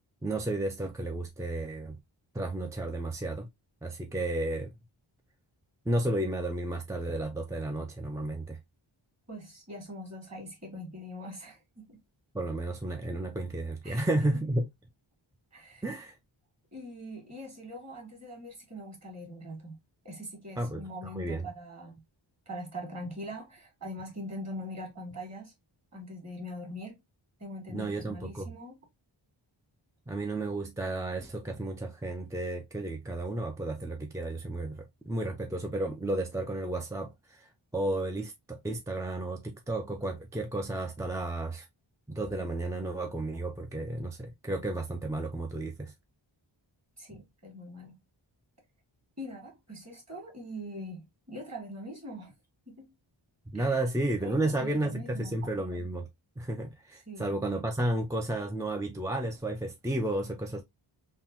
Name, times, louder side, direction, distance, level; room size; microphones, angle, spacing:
voice 1, 0.2-2.0 2.3-3.5 3.8-4.7 5.9-8.6 12.3-14.7 15.8-16.1 20.6-20.9 21.1-21.5 27.7-28.5 30.1-41.7 42.1-45.9 53.5-56.1 56.4-60.6, right 1 dB, 5° right, 0.4 m, -32 dB
voice 2, 9.3-12.0 13.8-14.1 15.5-15.8 16.7-19.8 20.0-22.0 22.5-25.5 25.9-27.0 27.4-28.8 47.0-48.0 49.2-52.3 52.7-52.9 53.5-53.7 54.2-55.4 57.1-57.4, equal, 35° right, 1.7 m, -42 dB
3.7 x 2.3 x 2.5 m
wide cardioid pair, 70°, 48 cm